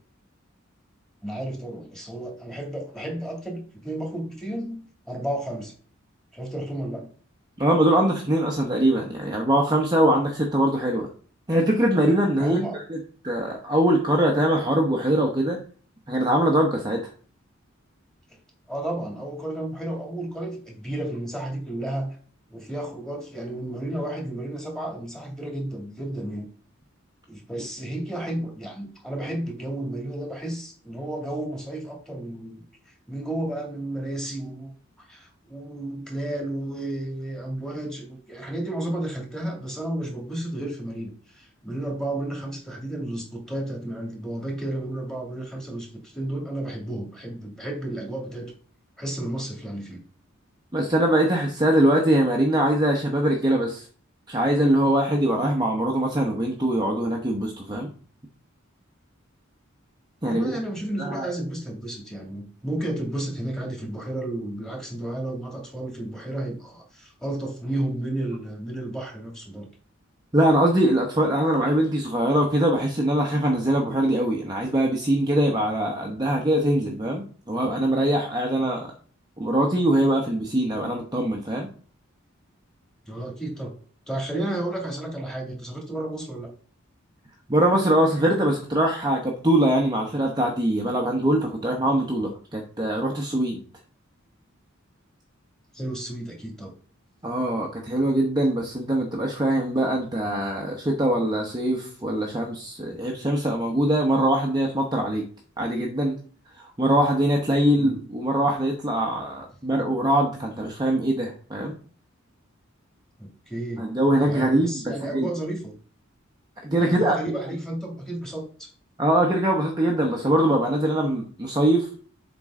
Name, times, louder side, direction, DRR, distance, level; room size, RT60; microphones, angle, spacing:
voice 1, 1.2-5.7 6.3-7.1 12.4-12.8 18.7-22.2 22.5-26.5 27.3-32.6 33.1-34.7 35.1-48.5 49.0-50.0 50.8-50.9 60.2-69.7 83.1-83.7 84.1-86.5 95.7-96.7 107.8-108.0 113.2-113.9 114.2-115.7 116.8-118.7, right 1 dB, 5° left, 0 dB, 2.4 m, -32 dB
voice 2, 7.6-11.1 11.5-13.0 13.2-15.6 16.1-17.0 50.7-53.8 54.3-57.9 60.2-60.5 61.0-61.3 70.3-78.8 79.4-81.7 87.5-93.6 97.2-105.2 105.6-106.2 106.6-111.7 113.8-115.3 116.6-117.2 119.0-121.9, right 1 dB, 20° right, -1 dB, 1.0 m, -22 dB
7.6 x 5.2 x 3.7 m, 0.42 s
head